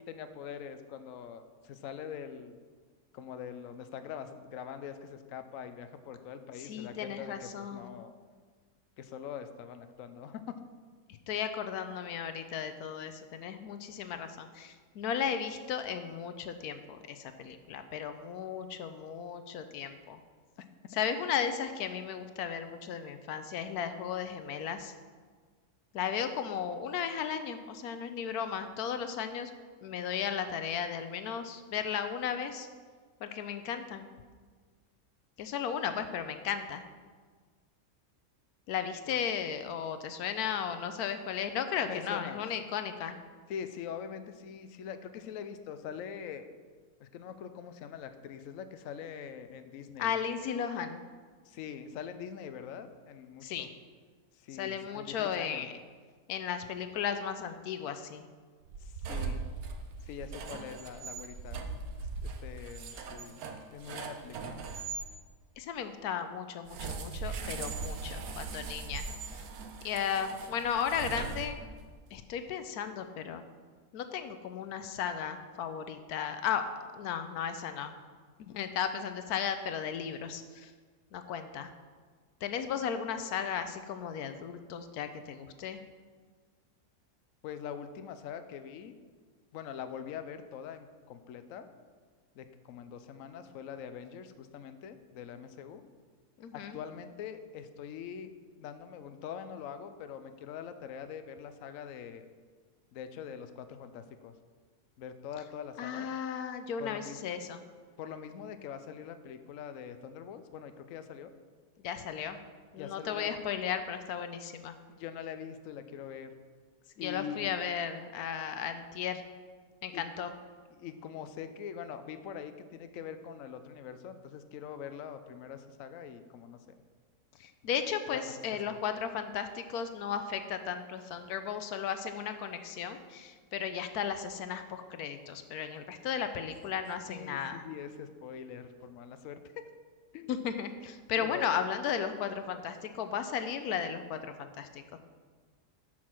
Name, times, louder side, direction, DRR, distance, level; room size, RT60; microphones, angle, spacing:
voice 1, 0.0-2.6 3.1-8.1 9.0-10.4 20.6-20.7 39.1-39.2 41.8-42.4 43.5-46.5 47.0-50.2 51.4-53.7 54.3-55.7 58.8-59.4 60.0-61.6 62.2-63.4 63.7-64.6 87.4-88.9 89.5-91.7 92.3-95.8 96.5-98.3 98.6-102.3 102.9-104.3 105.0-106.1 106.8-107.4 108.0-111.3 112.7-113.3 114.9-116.4 117.0-117.6 119.9-120.0 120.7-126.8 128.1-128.8 137.1-139.4 140.1-140.4 141.2-141.5, left 8 dB, 65° left, 9 dB, 1.0 m, -43 dB
voice 2, 6.6-8.0 11.3-20.2 20.9-24.9 25.9-29.5 29.8-32.7 33.2-34.1 35.4-36.8 38.7-43.2 50.0-51.0 53.4-53.7 54.6-55.7 56.3-58.3 65.6-69.1 69.8-71.6 72.1-73.4 73.9-76.7 76.9-77.9 78.4-80.7 81.1-81.7 82.4-85.8 96.4-96.8 105.8-107.6 111.8-112.4 112.7-114.8 117.0-119.2 119.8-120.3 127.4-137.6 140.3-145.0, left 8 dB, 90° left, 9 dB, 1.2 m, -35 dB
sound 1, 58.6-65.1 66.7-71.9, right 4 dB, 80° right, 1.3 m, -40 dB
8.2 x 6.4 x 6.0 m, 1.5 s
omnidirectional pair, 1.6 m